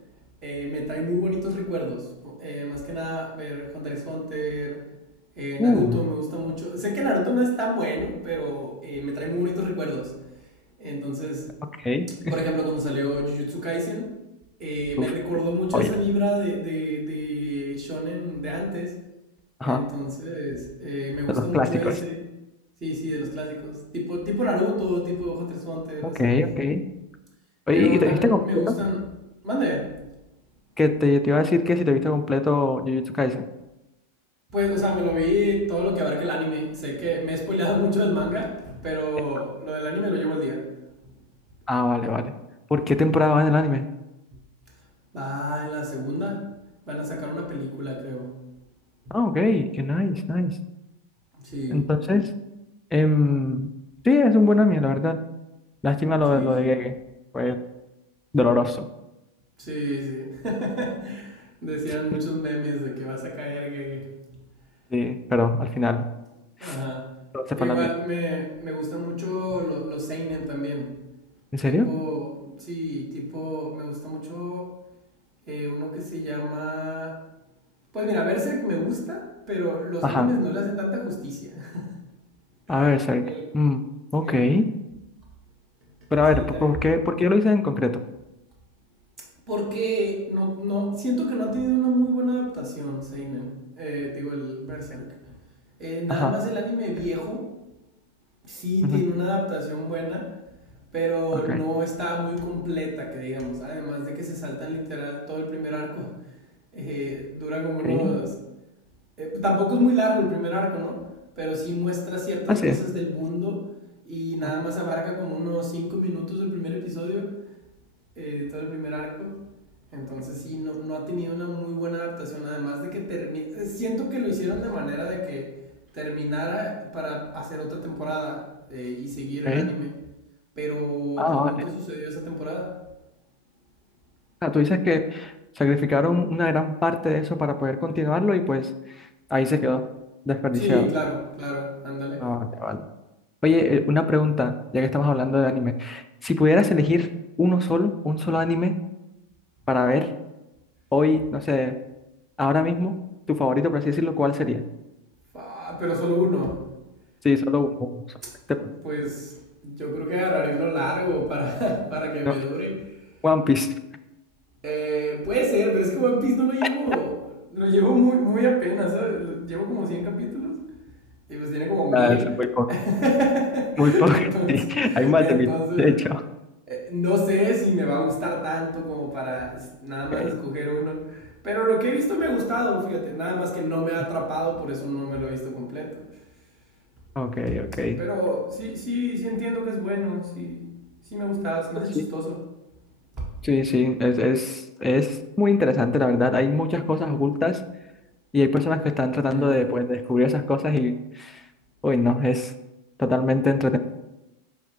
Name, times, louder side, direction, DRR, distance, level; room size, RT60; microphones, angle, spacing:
voice 1, 0.4-4.8 5.4-10.1 10.8-11.5 12.3-14.1 14.6-19.0 19.6-22.3 22.8-26.4 27.7-29.0 29.4-29.9 34.5-40.7 45.1-46.5 46.9-48.4 49.1-49.2 51.4-51.8 56.3-56.8 59.6-64.4 66.6-67.1 67.6-70.9 71.6-74.7 75.5-77.2 77.9-81.9 82.7-82.9 83.2-83.4 84.2-84.4 86.3-86.8 89.5-95.4 95.8-97.4 98.5-100.3 100.9-106.1 106.7-108.3 109.2-111.0 111.4-113.7 114.0-117.3 118.2-119.4 119.9-125.6 125.9-129.9 130.6-132.8 140.5-142.2 155.3-156.6 158.8-159.4 159.6-163.1 164.6-167.2 167.5-170.6 171.3-172.3 172.7-176.0 176.7-186.0 187.4-190.7 191.1-192.4 193.2-193.3 196.8-197.2 199.2-199.6, equal, 25° right, -3 dB, 1.1 m, -27 dB
voice 2, 5.6-6.0 11.8-12.3 15.0-15.1 15.7-15.9 19.6-19.8 21.3-22.0 26.0-26.8 27.7-28.6 30.8-33.5 41.7-42.3 42.7-43.9 49.1-50.5 51.7-52.2 52.9-53.7 54.0-55.2 55.8-56.9 57.3-57.6 58.3-58.8 64.9-66.0 66.6-66.8 67.3-67.9 71.5-71.9 80.0-80.3 82.7-83.2 83.5-83.8 84.1-84.7 86.1-88.0 96.1-96.3 98.8-99.0 101.3-101.6 107.8-108.2 112.5-112.8 114.4-114.5 129.4-129.7 131.2-131.6 134.4-138.7 139.0-139.8 140.3-140.9 142.2-142.8 143.4-147.1 147.4-148.7 149.7-150.1 150.9-151.7 152.4-152.9 153.3-154.6 157.2-158.0 158.5-158.7 162.2-162.3 163.2-163.7 171.9-172.7 173.8-174.2 174.5-175.5 175.8-176.2 180.1-180.4 187.2-188.0 191.9-192.0 193.4-197.6 198.3-201.4 201.8-202.5 203.0-203.8, left 3 dB, 10° left, 7 dB, 0.3 m, -22 dB
4.6 x 3.4 x 3.1 m, 0.96 s
figure-of-eight pair, 90°, 0 cm